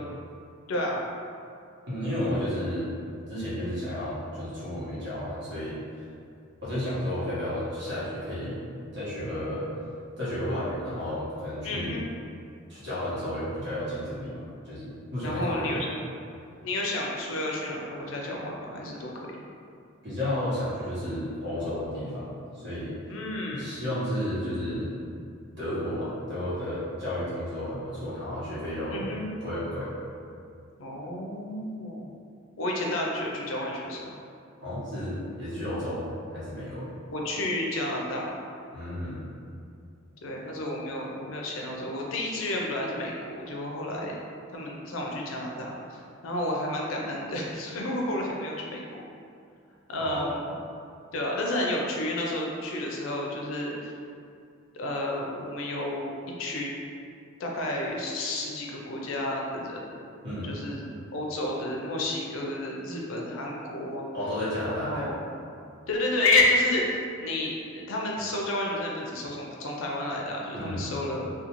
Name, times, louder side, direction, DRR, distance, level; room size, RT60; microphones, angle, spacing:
voice 1, 0.7-1.0 11.6-12.1 15.2-15.9 16.6-19.3 23.1-23.7 28.9-29.3 30.8-32.1 32.6-34.1 37.1-38.3 40.2-44.2 44.5-49.0 49.9-50.4 51.1-53.9 54.7-56.1 56.4-56.9 57.4-59.8 60.4-60.8 61.1-64.1 64.6-65.2 65.9-71.3, left 1 dB, 70° left, -2 dB, 0.5 m, -30 dB
voice 2, 1.9-2.9 3.3-5.8 6.6-8.6 8.9-9.7 10.1-12.0 12.7-15.8 20.0-23.0 23.5-25.0 25.6-29.0 29.4-29.9 34.6-36.9 38.7-39.3 50.0-50.4 60.2-60.5 64.1-65.1 70.5-70.9, left 1 dB, 60° right, -10 dB, 1.1 m, -32 dB
2.5 x 2.3 x 2.9 m, 2.4 s
head